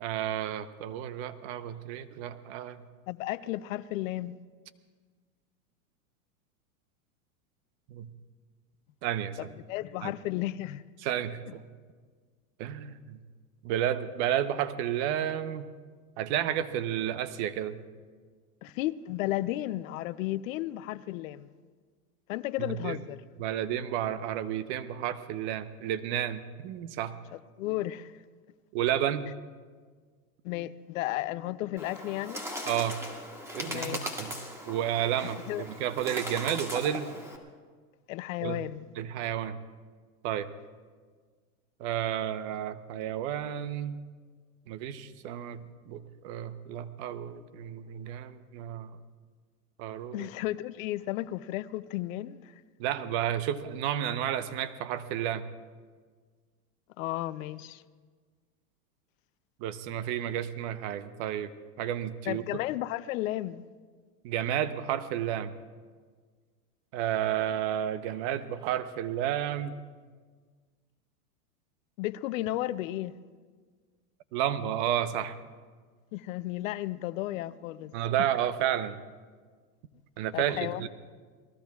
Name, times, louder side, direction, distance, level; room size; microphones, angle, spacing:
voice 1, 0.0-2.9 7.9-8.1 9.0-9.5 10.0-10.1 11.0-11.7 12.6-13.2 13.6-15.7 16.2-17.8 22.6-23.0 23.4-27.2 28.7-29.3 32.7-33.0 33.5-34.3 34.7-37.1 38.4-38.6 39.0-39.6 40.2-40.5 41.8-44.0 44.7-49.0 49.8-50.3 52.8-55.5 59.6-61.5 61.8-62.4 64.2-65.5 66.9-69.8 74.3-75.4 77.9-79.0 80.2-80.9, right 10 dB, 50° right, 0.9 m, -31 dB
voice 2, 3.1-4.4 9.4-10.8 18.6-21.5 22.3-23.2 27.3-28.2 30.4-32.5 33.6-34.2 35.5-35.8 38.1-38.9 50.1-52.5 57.0-57.8 62.3-63.6 72.0-73.1 76.1-77.9 80.3-80.9, left 15 dB, 60° left, 0.7 m, -34 dB
Bird, 31.8-37.4, equal, 5° right, 1.9 m, -39 dB
27.0 x 19.0 x 2.4 m
hypercardioid pair, 120°, 45 cm